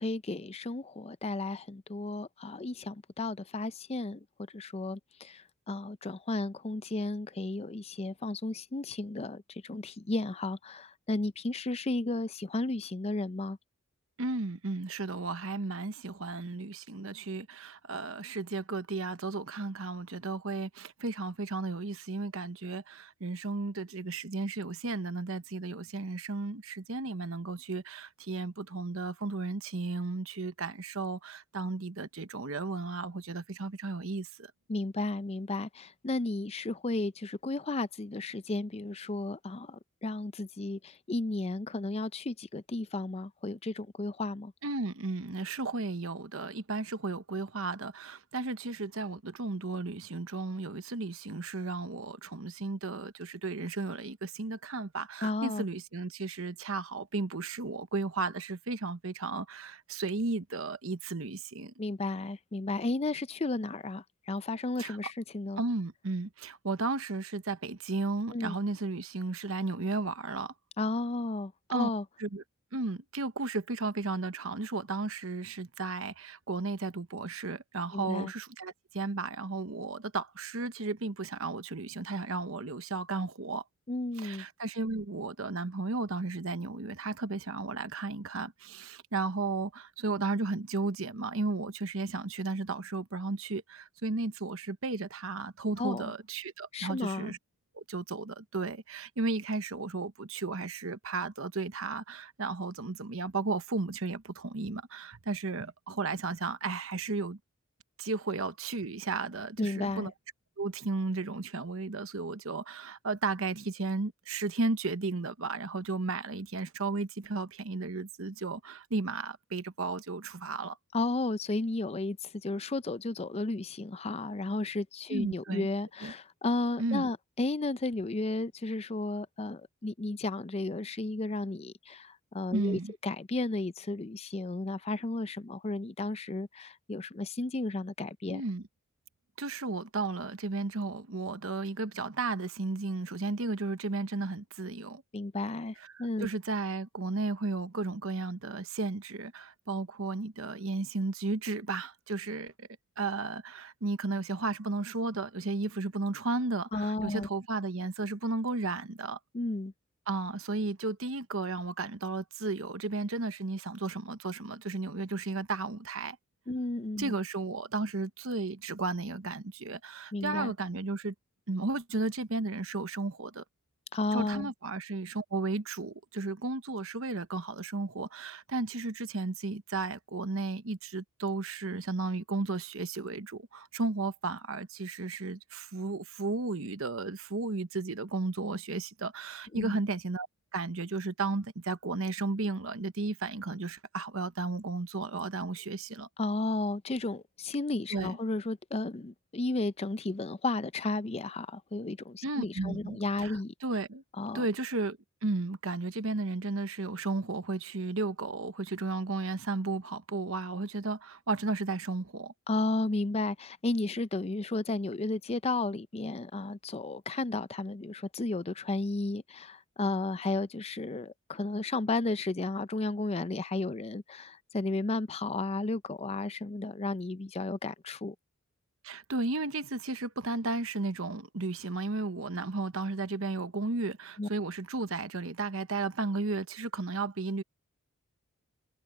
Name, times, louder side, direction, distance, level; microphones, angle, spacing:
voice 1, 0.0-4.2 4.5-13.6 34.7-44.5 55.2-55.6 61.8-65.6 68.3-68.5 70.8-72.0 77.9-78.3 83.9-84.5 95.8-96.1 96.7-97.3 109.6-110.1 120.9-138.4 145.1-146.3 156.7-157.3 159.3-159.7 166.5-167.1 170.1-170.5 173.9-174.5 189.5-189.8 196.2-203.5 204.2-204.5 212.5-228.1 234.2-234.3, left 2 dB, 30° left, 0.5 m, -33 dB
voice 2, 14.2-34.5 44.6-61.7 64.8-65.0 65.6-70.5 71.7-71.9 72.2-72.4 72.7-83.6 84.2-97.4 97.7-107.4 108.0-110.1 110.6-120.8 125.1-125.7 126.0-126.1 126.8-127.1 132.5-132.9 138.3-138.6 139.4-145.0 145.8-152.7 153.0-159.2 160.1-166.2 167.0-171.1 171.5-173.4 174.1-190.3 190.5-196.1 197.9-198.1 202.2-204.0 204.3-212.3 228.8-237.4, right 3 dB, 65° right, 1.0 m, -34 dB
head